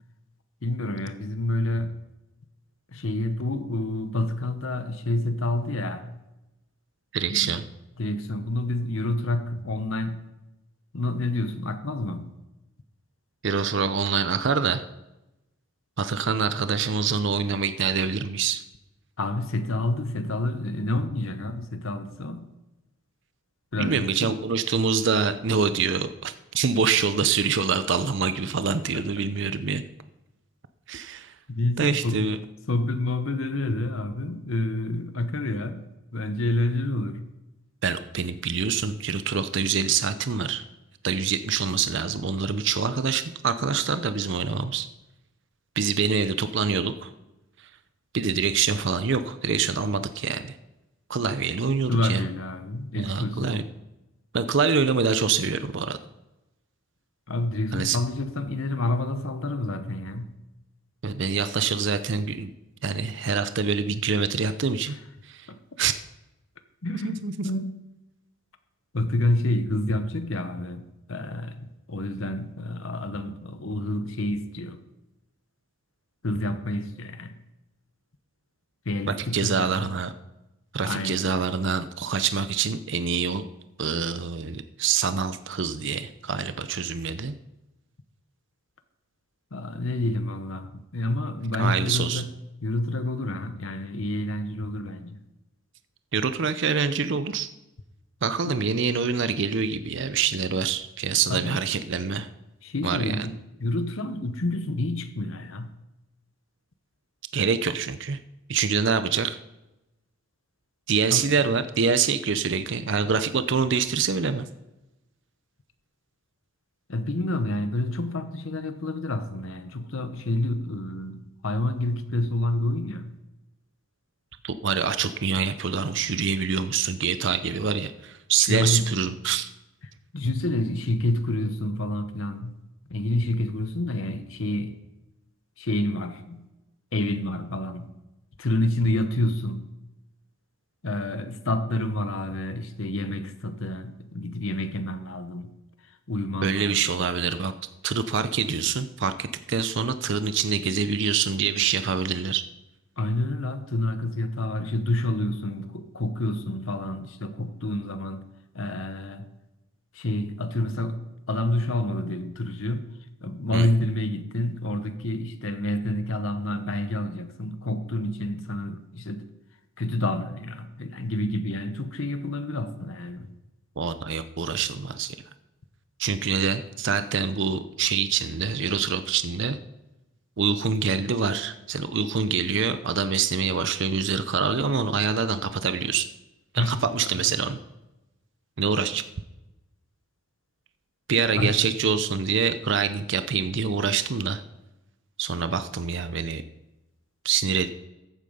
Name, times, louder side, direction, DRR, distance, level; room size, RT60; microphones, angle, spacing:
voice 1, 0.6-1.9 2.9-6.1 7.3-7.6 8.0-10.2 10.9-12.2 19.2-22.5 23.7-24.4 28.9-29.1 31.5-32.2 32.7-35.9 36.1-37.2 51.9-53.6 57.3-60.3 65.5-65.8 66.8-67.7 68.9-71.5 71.9-74.8 76.2-77.3 78.9-79.9 80.8-81.2 89.5-92.3 92.6-95.2 98.5-98.6 101.3-101.6 102.6-105.7 111.1-111.3 116.9-123.1 128.5-128.9 130.1-132.6 132.9-134.7 135.6-136.5 136.9-137.9 138.4-139.7 140.8-145.5 146.1-146.8 153.0-158.3 158.5-159.3 159.9-161.0 161.3-162.9 163.2-169.2 169.8-173.3 186.6-186.7 191.3-191.5, left 1 dB, 70° left, 10 dB, 0.9 m, -28 dB
voice 2, 7.1-7.6 13.4-14.8 16.0-18.6 23.8-29.8 30.9-31.3 31.8-32.4 37.8-40.6 41.0-44.9 45.8-47.1 48.1-50.6 51.1-52.2 52.9-53.6 54.3-56.0 57.7-58.0 61.0-62.5 62.8-65.0 65.2-65.5 65.8-65.9 66.9-67.5 79.1-80.1 80.7-83.4 83.8-87.4 91.6-92.2 96.1-97.5 98.2-102.3 102.8-103.2 107.3-108.2 108.5-109.4 110.9-114.5 124.4-129.5 146.4-147.5 147.8-152.4 163.5-163.7 173.8-175.2 176.0-179.6 180.4-186.1 186.5-187.6 188.6-189.0 191.1-194.4 195.2-196.4 197.2-197.7, right 6 dB, 60° right, 12 dB, 0.6 m, -25 dB
14.5 x 8.5 x 5.4 m, 0.96 s
head